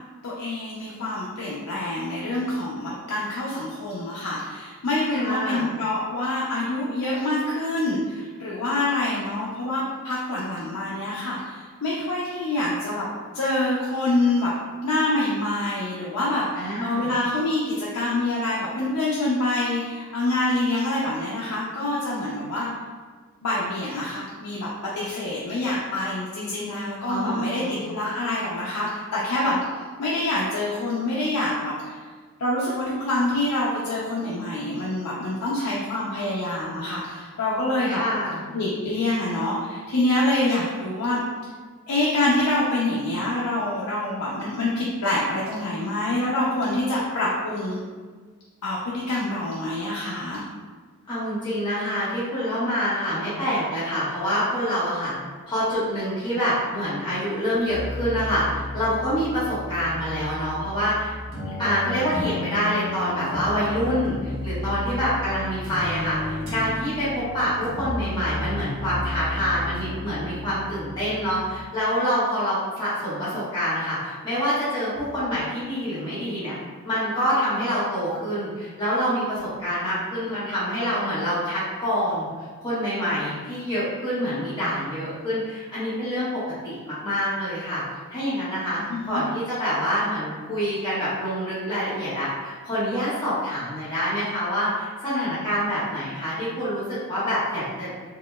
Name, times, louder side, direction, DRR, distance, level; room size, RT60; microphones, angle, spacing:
voice 1, 0.2-13.1 13.3-14.5 14.8-22.7 23.4-24.7 24.9-29.6 30.0-32.0 32.4-38.0 38.5-41.2 41.9-47.8 48.6-50.4 88.9-89.2, left 2 dB, 85° left, -6 dB, 0.6 m, -26 dB
voice 2, 5.1-5.7 16.5-17.1 27.1-27.7 37.9-38.4 51.1-55.1 55.5-61.1 61.4-76.5 76.8-87.8 88.1-88.8 89.0-97.9, equal, 20° left, -12 dB, 1.3 m, -26 dB
sound 1, 57.7-71.6, left 1 dB, 80° right, 1.3 m, -33 dB
4.8 x 3.0 x 2.3 m, 1.5 s
head